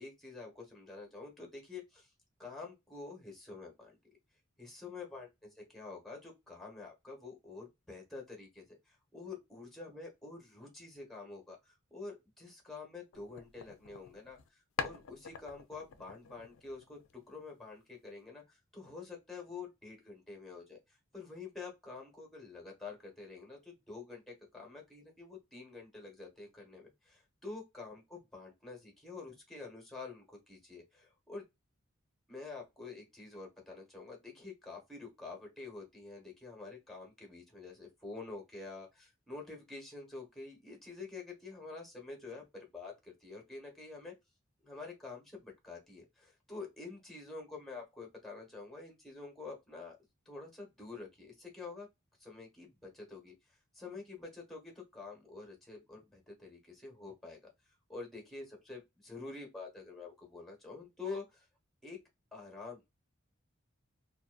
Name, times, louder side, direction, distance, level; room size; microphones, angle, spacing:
voice 1, 0.0-2.1 2.4-4.0 4.6-17.0 17.3-31.4 32.3-44.1 44.6-50.0 50.3-51.9 52.2-53.3 53.7-57.4 57.9-61.5 61.8-62.0 62.3-62.8, left 3 dB, ahead, 1.0 m, -47 dB
sound 1, 13.1-14.5 14.8-17.4, left 6 dB, 70° left, 0.4 m, -44 dB
2.5 x 2.4 x 2.4 m
head